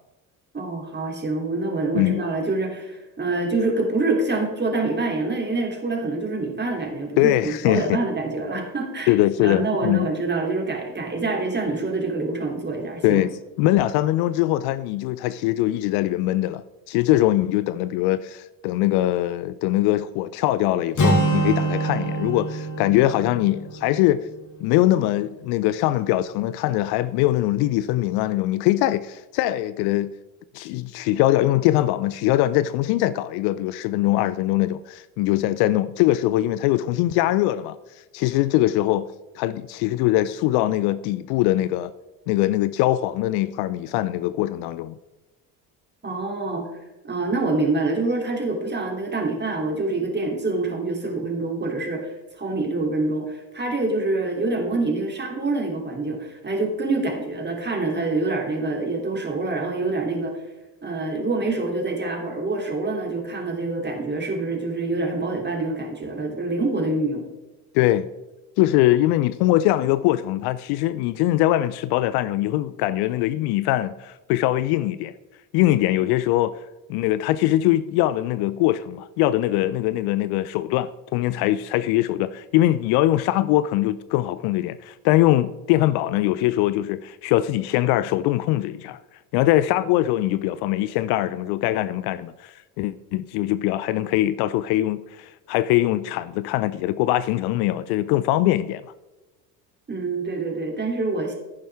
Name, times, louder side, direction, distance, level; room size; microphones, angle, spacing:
voice 1, 0.5-13.2 46.0-46.7 47.1-60.4 60.8-67.2 99.9-101.3, right 3 dB, 20° right, 2.9 m, -26 dB
voice 2, 7.2-8.0 9.1-10.1 13.0-13.3 13.6-24.3 24.6-30.1 30.5-39.1 39.4-41.9 42.3-45.0 67.7-68.1 68.6-75.1 75.5-76.6 76.9-89.0 89.3-98.9, left 15 dB, 60° left, 0.5 m, -22 dB
Acoustic guitar, 20.9-24.9, right 1 dB, 40° left, 2.5 m, -25 dB
11.0 x 9.6 x 3.5 m
hypercardioid pair, 65°, 46 cm